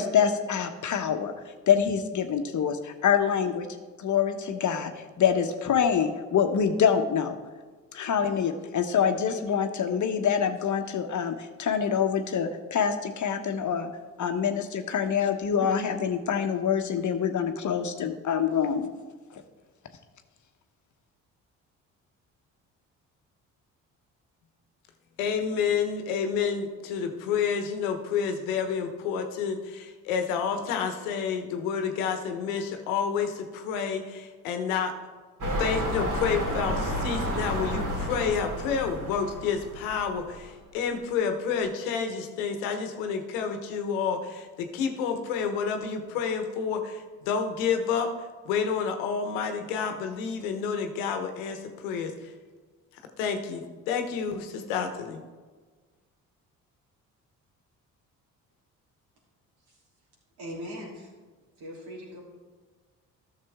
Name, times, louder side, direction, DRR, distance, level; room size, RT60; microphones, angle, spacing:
voice 1, 0.0-1.3 1.7-3.7 4.0-7.4 7.9-13.9 14.2-18.9, left 7 dB, 45° left, 7 dB, 1.1 m, -26 dB
voice 2, 25.2-34.9 35.6-48.1 48.4-52.3 53.2-55.2, left 6 dB, 80° left, 6 dB, 1.1 m, -29 dB
sound 1, 35.4-40.4 41.0-41.1, equal, 50° right, 2.9 m, -31 dB
voice 3, 60.4-61.1 61.6-62.2, equal, 70° right, -3 dB, 3.4 m, -39 dB
13.5 x 6.6 x 3.6 m, 1.4 s
hypercardioid pair, 50°, 40 cm